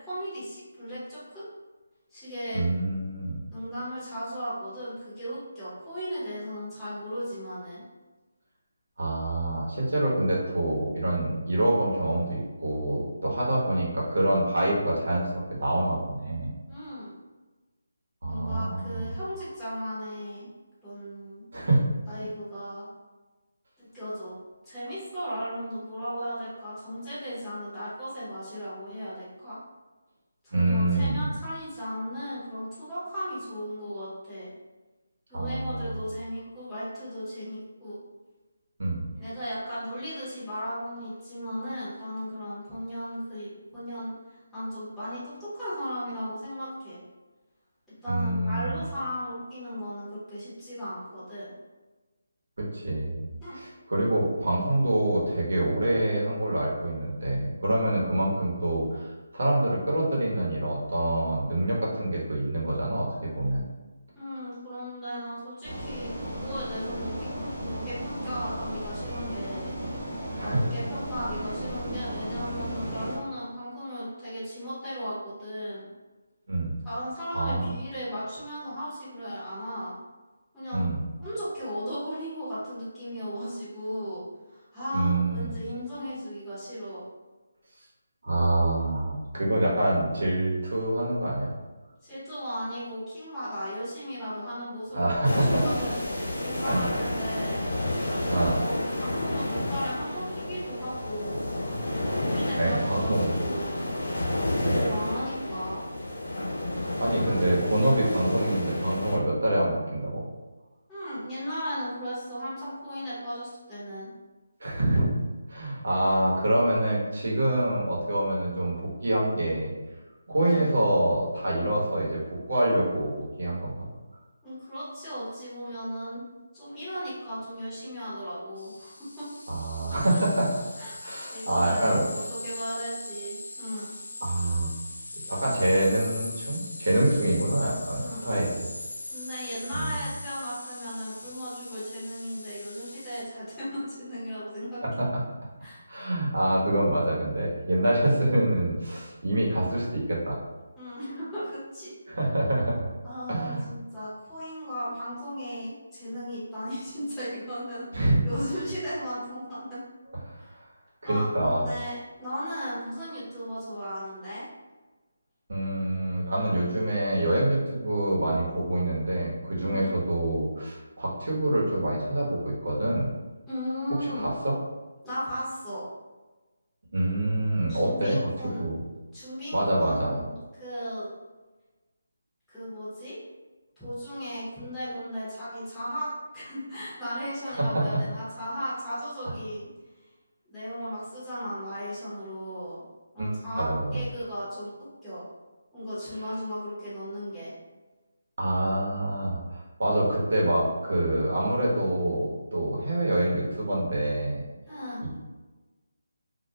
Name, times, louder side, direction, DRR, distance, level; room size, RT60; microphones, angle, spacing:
voice 1, 0.1-1.5 2.1-2.6 3.5-7.8 14.5-14.7 16.7-17.2 18.3-20.5 20.8-21.4 22.1-22.9 23.8-24.4 24.6-29.6 30.4-34.5 35.3-38.0 39.2-47.0 48.0-51.5 53.4-53.6 64.1-69.7 70.4-75.8 76.8-79.9 80.5-80.9 81.2-84.2 84.5-87.1 92.0-97.6 98.4-101.4 102.2-103.8 104.6-105.8 107.0-107.4 107.8-108.0 110.9-114.1 120.4-120.7 124.4-126.2 126.5-129.3 130.1-130.2 130.8-131.0 131.3-133.9 138.0-138.3 139.1-144.8 145.6-145.8 150.8-151.9 153.0-159.8 160.4-160.5 161.0-164.5 169.6-169.9 173.5-174.3 175.0-175.8 177.7-178.6 179.1-181.1 182.5-183.2 183.8-189.7 190.5-192.8 193.1-194.7 195.0-195.2 195.7-197.5 204.7-205.0, equal, 5° left, -15 dB, 0.7 m, -36 dB
voice 2, 2.5-3.4 9.0-16.5 18.2-19.1 21.5-21.8 30.5-31.3 35.3-36.0 38.8-39.1 48.1-48.8 52.6-53.3 53.5-63.1 63.4-63.7 70.4-70.7 76.5-76.8 77.3-77.7 80.7-81.0 84.9-85.6 88.2-91.5 94.9-95.6 96.6-96.9 98.3-98.7 102.6-103.3 104.6-104.9 107.0-110.2 114.6-115.1 115.5-118.7 119.0-119.7 120.3-122.2 122.5-123.1 123.4-123.9 129.5-130.6 131.0-132.0 134.2-134.7 135.3-138.5 139.7-140.0 144.8-145.1 145.9-150.4 152.1-152.9 153.3-153.7 157.9-158.2 161.0-161.7 165.5-173.1 174.2-174.5 176.9-178.2 178.6-178.8 179.5-180.2 187.5-187.8 193.2-194.0 198.4-204.4, right 1 dB, 60° right, -5 dB, 0.9 m, -26 dB
sound 1, 65.6-73.2, equal, 30° right, 0.7 m, -35 dB
sound 2, 95.2-109.2, left 1 dB, 60° left, 0.8 m, -30 dB
sound 3, 128.6-143.2, left 2 dB, 90° left, 0.4 m, -41 dB
2.3 x 2.1 x 2.7 m, 1.2 s
figure-of-eight pair, 170°, 0 cm